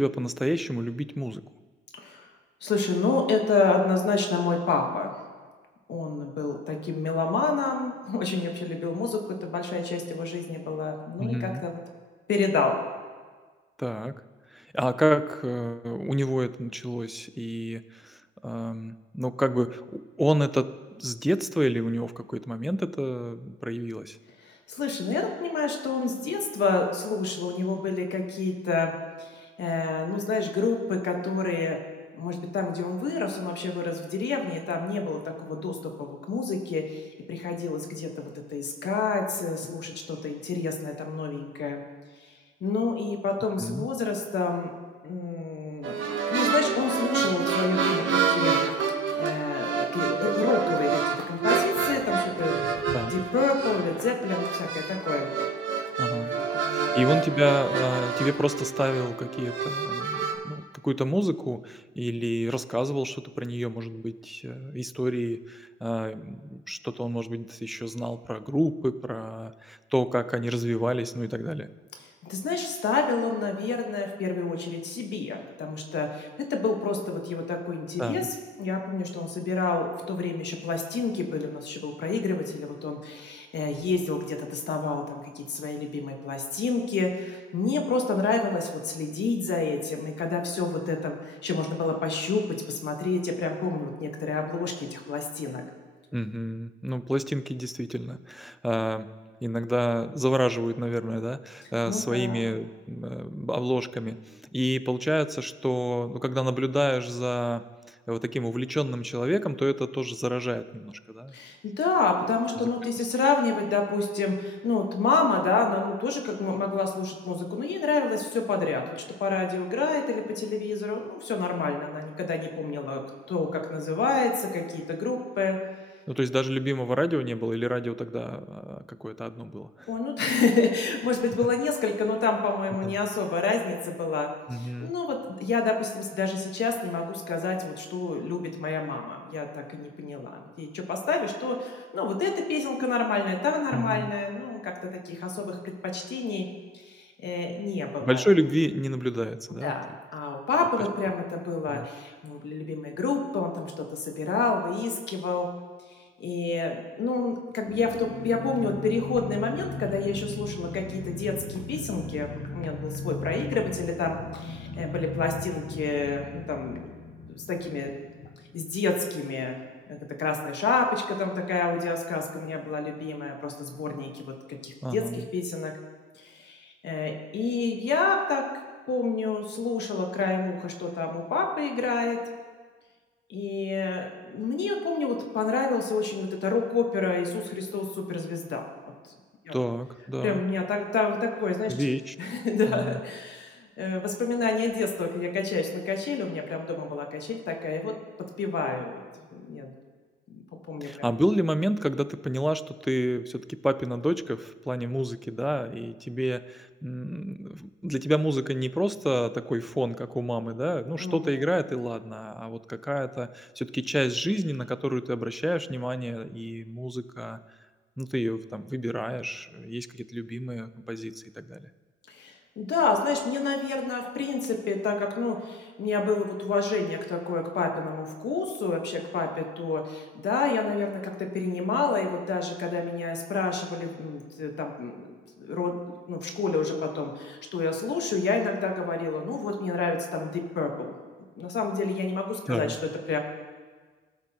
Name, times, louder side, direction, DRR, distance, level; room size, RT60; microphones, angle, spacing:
voice 1, 0.0-1.4 11.2-11.6 13.8-14.1 14.5-24.2 43.6-43.9 52.9-53.1 56.0-56.3 56.7-71.7 78.0-78.3 96.1-99.1 99.4-107.6 108.1-111.4 126.1-129.9 132.8-133.0 134.5-134.9 143.7-144.1 148.0-149.7 151.7-151.9 174.8-175.3 189.5-190.4 191.7-192.1 192.7-193.0 200.8-217.4 218.0-221.7 242.5-242.7, equal, ahead, 12 dB, 0.4 m, -29 dB
voice 2, 2.6-5.2 5.9-11.8 12.3-12.8 24.4-28.9 29.2-31.8 32.2-41.8 42.6-44.7 45.0-48.6 49.2-52.6 53.1-55.3 56.5-56.9 72.2-78.3 78.6-95.6 101.9-102.5 111.3-123.0 123.3-125.6 129.9-146.5 146.8-148.2 149.6-149.9 150.1-155.5 156.2-166.9 167.3-167.9 168.5-169.6 169.9-175.7 176.2-178.4 178.9-182.2 183.3-188.6 189.4-189.6 190.2-191.7 192.2-197.9 198.4-199.0 199.3-199.7 200.3-200.4 200.7-200.9 211.0-211.2 222.1-235.1 235.4-235.8 236.1-240.9 241.4-243.2, left 4 dB, 60° left, 3 dB, 1.3 m, -28 dB
sound 1, 45.8-60.3, right 6 dB, 75° right, 1.0 m, -28 dB
sound 2, 157.7-170.0 170.3-170.4 170.7-170.9, left 3 dB, 45° left, 1.1 m, -38 dB
16.5 x 6.0 x 2.9 m, 1.5 s
cardioid pair, 90°, 20 cm